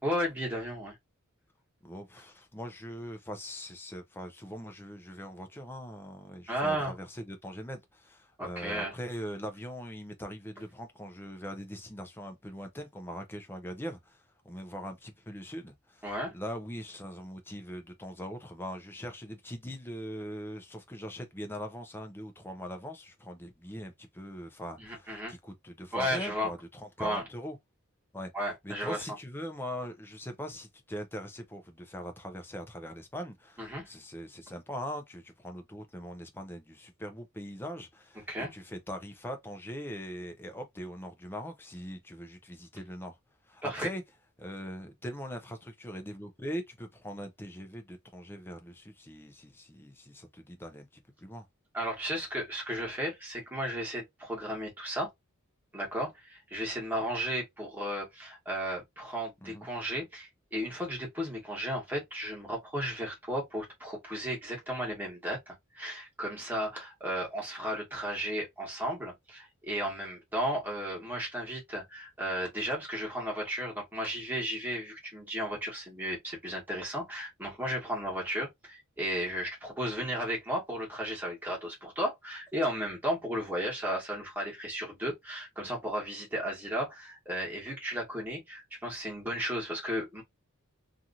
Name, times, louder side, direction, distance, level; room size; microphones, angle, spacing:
voice 1, 0.0-1.0 6.5-6.9 8.4-8.9 16.0-16.3 24.8-25.3 25.9-26.5 27.0-27.2 28.3-29.0 33.6-33.9 38.3-38.5 43.6-43.9 51.7-55.1 55.7-90.2, equal, 10° right, 1.3 m, -34 dB
voice 2, 1.8-27.6 28.1-28.3 28.6-43.2 43.5-44.0 44.4-51.5 59.4-59.7, equal, 10° left, 0.5 m, -41 dB
2.9 x 2.5 x 2.5 m
head